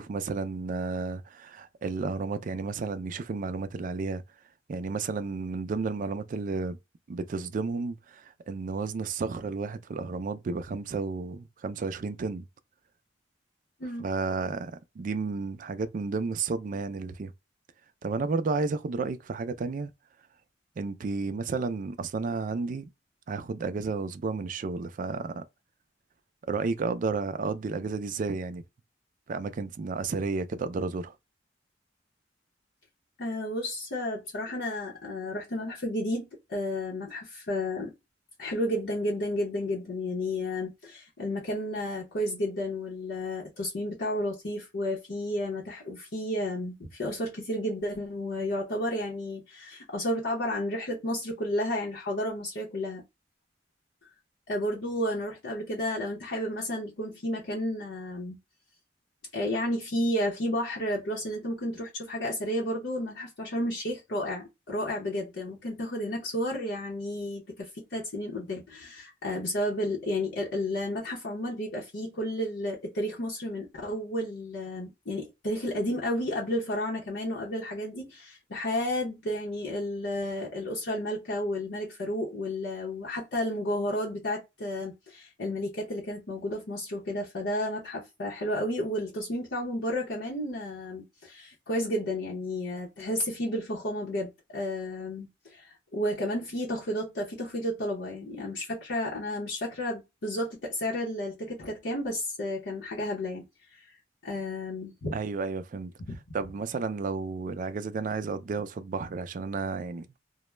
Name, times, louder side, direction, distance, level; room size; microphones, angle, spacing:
voice 1, 0.0-4.2 4.7-6.8 7.1-12.5 14.0-17.3 18.0-19.9 20.8-22.9 23.3-25.4 26.5-28.6 29.3-31.1 105.1-105.9 106.3-110.1, right 4 dB, 45° right, 0.3 m, -32 dB
voice 2, 33.2-37.9 38.4-53.0 54.5-58.4 59.3-103.4 103.7-104.0 104.2-105.1, left 1 dB, 65° left, 0.7 m, -32 dB
2.2 x 2.0 x 3.0 m
head